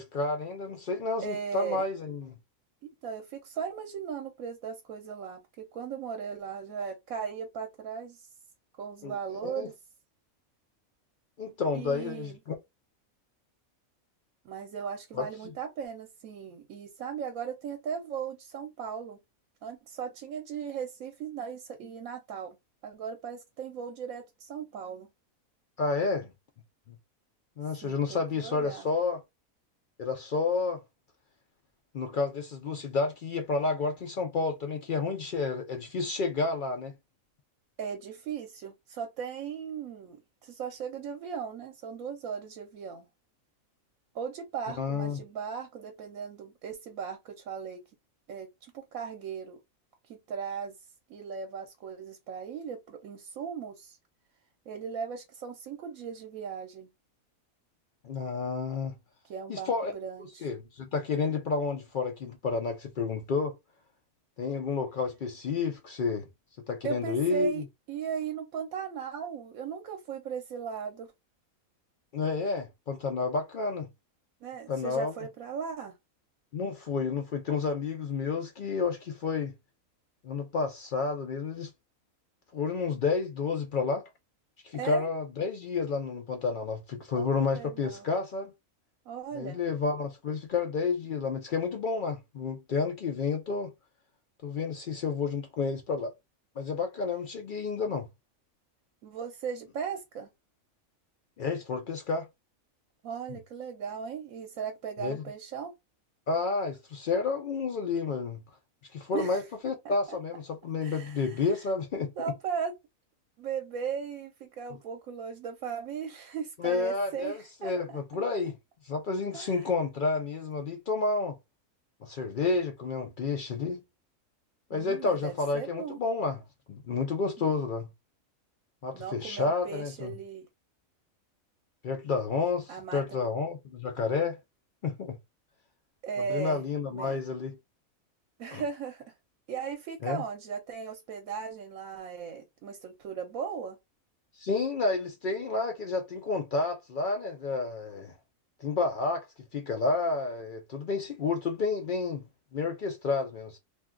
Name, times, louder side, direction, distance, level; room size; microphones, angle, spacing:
voice 1, 0.0-2.4 9.0-9.2 9.4-9.7 11.4-12.6 15.1-15.5 25.8-26.3 26.9-27.0 27.6-29.2 30.0-30.8 31.9-36.9 44.8-45.2 58.0-58.9 59.5-59.9 60.4-63.6 64.4-66.3 66.7-67.6 72.1-73.9 74.7-75.1 76.5-79.5 80.2-81.7 82.5-84.0 84.6-88.5 89.3-93.7 94.4-96.1 96.6-98.1 101.4-102.3 105.0-105.2 106.3-108.4 108.9-112.1 116.6-118.6 118.8-121.4 122.0-123.8 124.7-126.4 126.7-127.9 128.8-130.1 131.8-134.4 134.8-135.2 136.3-137.6 138.5-138.6 140.0-140.2 144.3-148.1 148.6-149.3 149.5-152.2 152.5-153.6, left 4 dB, 80° left, 0.4 m, -30 dB
voice 2, 1.2-1.9 3.0-8.3 8.8-9.7 11.7-12.4 14.4-19.2 19.6-22.6 22.8-25.1 27.8-28.9 37.8-43.1 44.1-47.8 48.3-49.6 50.1-50.8 51.1-54.0 54.7-56.9 59.2-60.5 66.8-71.1 74.4-76.0 84.7-85.1 87.1-88.1 89.1-89.6 99.0-100.3 103.0-105.7 109.1-110.2 110.8-111.5 112.2-112.7 113.4-118.2 119.3-119.7 124.7-126.0 127.4-127.5 128.9-130.5 132.7-133.0 136.0-137.2 138.4-139.1 139.5-143.8, right 7 dB, 75° right, 1.0 m, -37 dB
2.6 x 2.2 x 3.6 m
omnidirectional pair, 1.4 m